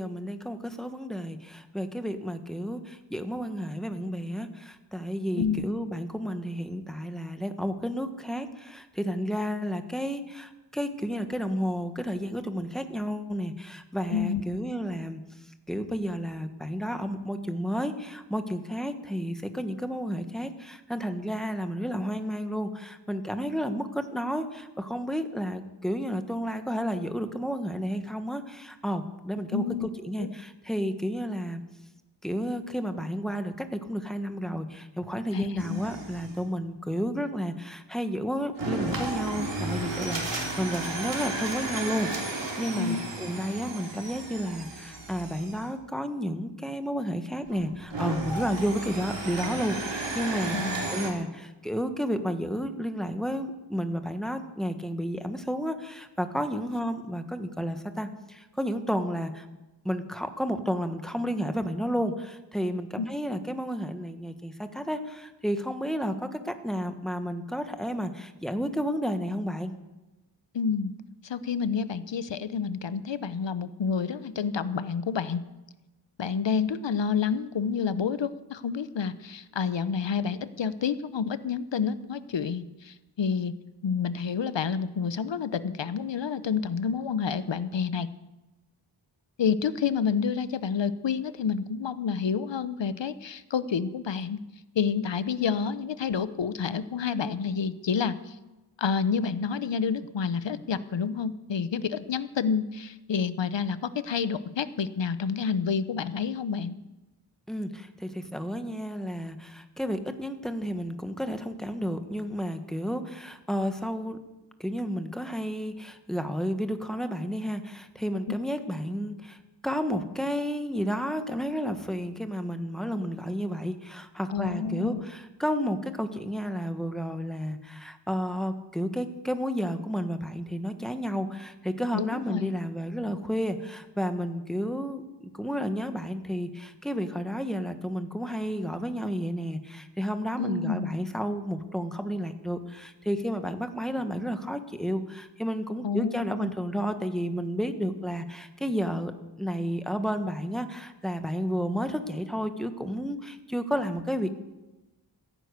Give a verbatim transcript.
Giờ mình đang có một cái số vấn đề về cái việc mà, kiểu, giữ mối quan hệ với bạn bè á. Tại vì, Ừm, kiểu, bạn của mình thì hiện tại là đang ở một cái nước khác, thì thành ra là cái cái, kiểu như là, cái đồng hồ, cái thời gian của tụi mình khác nhau nè. Và, ừm, kiểu như là, kiểu, bây giờ là bạn đó ở một môi trường mới, môi trường khác thì sẽ có những cái mối quan hệ khác, nên thành ra là mình rất là hoang mang luôn. Mình cảm thấy rất là mất kết nối và không biết là, kiểu như là, tương lai có thể là giữ được cái mối quan hệ này hay không á. Ờ, để mình kể một cái câu ừm, chuyện nha. Thì, kiểu như là, kiểu, ơ, khi mà bạn qua được cách đây cũng được hai năm rồi, thì một khoảng thời gian đầu á là tụi mình, kiểu, rất là hay giữ mối liên lạc với nhau, tại vì thực sự là mình và bạn đó rất là thân với nhau luôn. Nhưng mà ừm, gần đây á, mình cảm giác như là, à, bạn đó có những cái mối quan hệ khác nè, ờ, mình rất là vui với cái đó điều đó luôn. Nhưng mà thực sự là, kiểu, cái việc mà giữ liên lạc với mình và bạn đó ngày càng bị giảm xuống á. Và có những hôm và có những, gọi là, sao ta, có những tuần là mình không có một tuần là mình không liên hệ với bạn đó luôn, thì mình cảm ừm. thấy là cái mối quan hệ này ngày càng xa cách á. Thì không biết là có cái cách nào mà mình có thể mà giải quyết cái vấn đề này hông bạn? Ừm, sau khi mình nghe bạn chia sẻ thì mình cảm thấy bạn là một người rất là trân trọng bạn của bạn. Bạn đang rất là lo lắng cũng như là bối rối, nó không biết là, à, dạo này hai bạn ít giao tiếp, đúng hông? Ít nhắn tin, ít nói chuyện. Thì, ừm, mình hiểu là bạn là một người sống rất là tình cảm cũng như rất là trân trọng cái mối quan hệ bạn bè này. Thì trước khi mà mình đưa ra cho bạn lời khuyên á, thì mình cũng mong là hiểu hơn về cái câu chuyện của bạn. Thì hiện tại bây giờ á, những cái thay đổi cụ thể của hai bạn là gì? Chỉ là, ờ, như bạn nói đi nha, đưa nước ngoài là phải ít gặp rồi, đúng hông? Thì cái việc ít nhắn tin, thì ngoài ra là có cái thay đổi khác biệt nào trong cái hành vi của bạn ấy hông bạn? Ừm, thì thiệt sự á nha là cái việc ít nhắn tin thì mình cũng có thể thông cảm được, nhưng mà, kiểu, ờ, sau kiểu như, mình có hay gọi video call với bạn đi ha, thì mình Ừm, cảm giác bạn có một cái gì đó cảm thấy rất là phiền khi mà mình mỗi lần mình gọi như vậy. Hoặc ồ, là, kiểu, có một cái câu chuyện nha là vừa rồi là, ờ, kiểu, cái cái múi giờ của mình và bạn thì nó trái nhau, thì cái hôm đó đúng mình rồi, đi làm về rất là khuya và mình, kiểu, cũng rất là nhớ bạn thì cái việc hồi đó giờ là tụi mình cũng hay gọi với nhau như vậy nè, thì hôm đó mình gọi ừm, bạn sau một tuần không liên lạc được, thì khi mà bạn bắt máy lên bạn rất là khó chịu. Thì mình cũng, ồ, kiểu, trao đổi bình thường thôi, tại vì mình biết được là cái giờ này ở bên bạn á là bạn vừa mới thức dậy thôi chứ cũng chưa có làm một cái việc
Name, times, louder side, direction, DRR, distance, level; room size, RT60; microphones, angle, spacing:
voice 1, 0.0-15.2 15.7-31.6 32.2-50.6 50.9-59.4 59.8-69.7 107.5-114.2 114.6-119.4 119.6-149.1 149.4-154.3, equal, ahead, 7 dB, 1.3 m, -31 dB
voice 2, 14.1-14.4 29.5-29.9 30.2-30.3 35.3-35.8 42.8-43.1 50.5-50.9 63.0-63.1 70.5-70.9 71.2-75.4 76.2-83.5 83.8-88.1 89.4-94.4 94.7-98.4 98.8-106.8 124.3-125.0 131.9-132.5 140.4-140.9 145.8-146.5, left 6 dB, 75° left, 14 dB, 0.8 m, -29 dB
sound 1, 35.6-36.4 38.6-45.6 47.5-51.1, right 2 dB, 75° right, 3.2 m, -33 dB
15.5 x 10.0 x 8.2 m, 1.1 s
wide cardioid pair, 80°, 44 cm